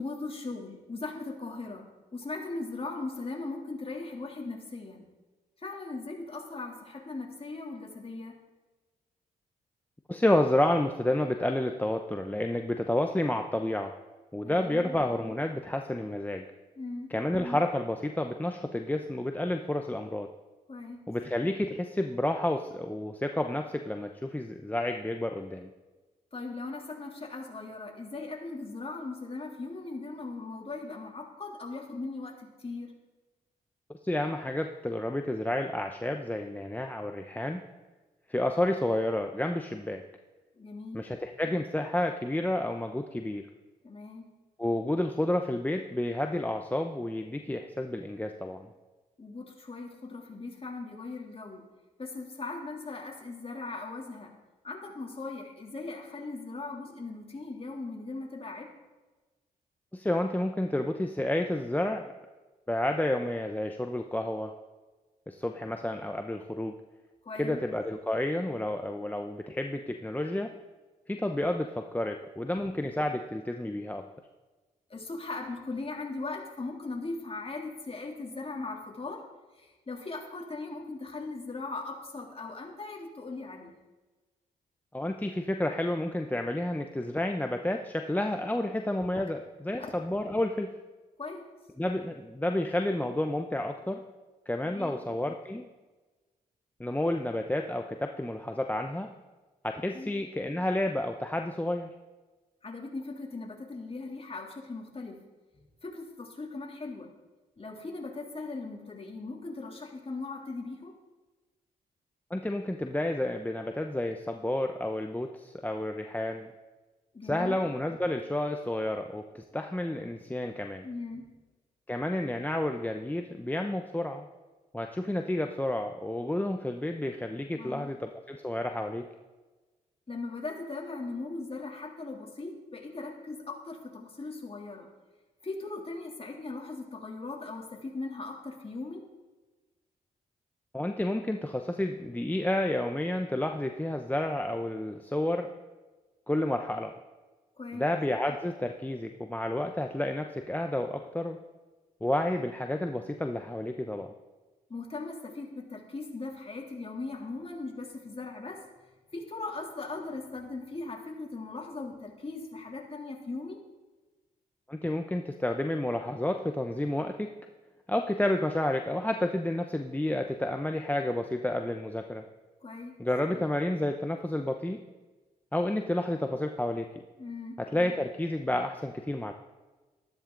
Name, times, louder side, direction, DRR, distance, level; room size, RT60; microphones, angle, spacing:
voice 1, 0.0-5.0 5.6-8.4 14.4-15.0 16.8-17.1 20.7-21.0 26.3-32.9 40.6-41.0 43.8-44.3 49.2-51.6 52.0-54.3 54.6-58.7 67.2-67.6 74.9-79.2 79.5-83.7 89.8-89.9 91.2-91.5 94.6-95.0 99.9-100.1 102.6-105.2 105.8-107.1 107.6-110.9 117.1-117.6 120.8-121.3 127.6-127.9 130.1-134.9 135.4-139.0 147.6-147.9 154.7-158.6 159.1-163.6 172.6-173.0 177.2-177.6, left 3 dB, 35° left, -1 dB, 3.1 m, -39 dB
voice 2, 10.1-13.9 14.3-16.5 17.1-20.3 21.1-25.7 33.9-37.6 38.3-40.0 40.9-43.5 44.6-48.7 59.9-62.1 62.7-64.5 65.3-66.8 67.4-70.5 71.1-74.0 84.9-90.7 91.8-94.0 94.5-95.7 96.8-99.1 99.6-101.9 112.3-116.5 117.2-120.9 121.9-124.3 124.7-129.0 140.7-145.5 146.3-146.9 147.7-151.4 152.0-154.1 164.7-167.3 167.9-172.2 173.0-174.8 175.5-177.0 177.7-179.3, left 1 dB, 10° left, 4 dB, 0.8 m, -30 dB
13.0 x 12.0 x 4.0 m, 1.2 s
supercardioid pair, 50°, 17 cm